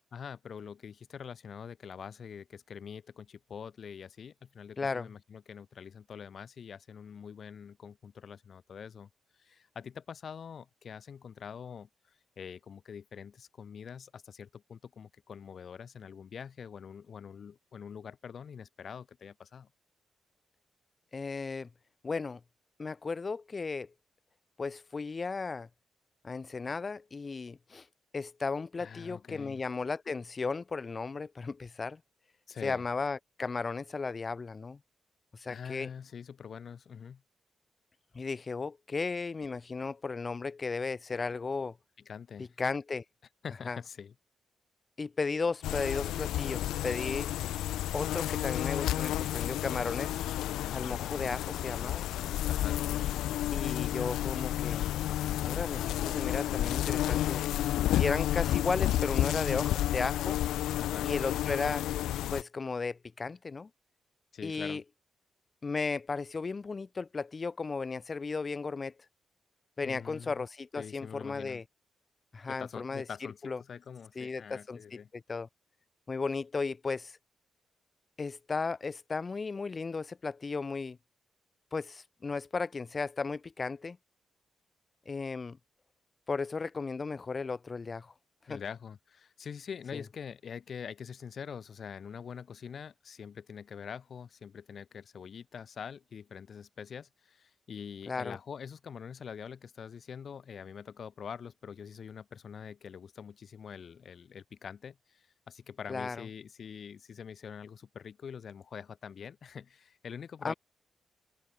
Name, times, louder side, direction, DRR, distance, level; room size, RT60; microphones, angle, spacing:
voice 1, 0.1-19.7 28.8-29.6 32.5-32.8 35.5-37.2 42.0-42.5 43.4-44.1 52.5-52.9 60.8-61.6 64.3-64.8 69.8-70.5 70.8-71.6 72.5-75.1 88.5-110.5, left 7 dB, 60° left, 1.3 m, -45 dB
voice 2, 4.8-5.1 21.1-21.7 22.0-22.4 22.8-23.9 24.6-25.7 26.2-27.9 28.1-32.0 32.6-34.8 35.3-35.9 38.1-41.8 42.6-43.0 43.7-43.8 45.0-47.3 47.9-50.2 50.7-52.1 53.5-54.9 55.4-57.4 58.0-60.4 61.0-61.8 62.3-63.7 64.4-64.8 65.6-68.9 69.8-71.6 72.3-73.0 73.4-73.6 74.2-75.0 75.3-75.5 76.1-77.2 78.2-81.0 81.7-84.0 85.1-85.6 86.3-88.1 88.4-88.6 98.1-98.4 105.9-106.2 110.4-110.5, left 4 dB, 40° left, 0.8 m, -35 dB
sound 1, 45.6-62.4, left 13 dB, 90° left, 0.8 m, -31 dB
open air
cardioid pair, 65°, 0 cm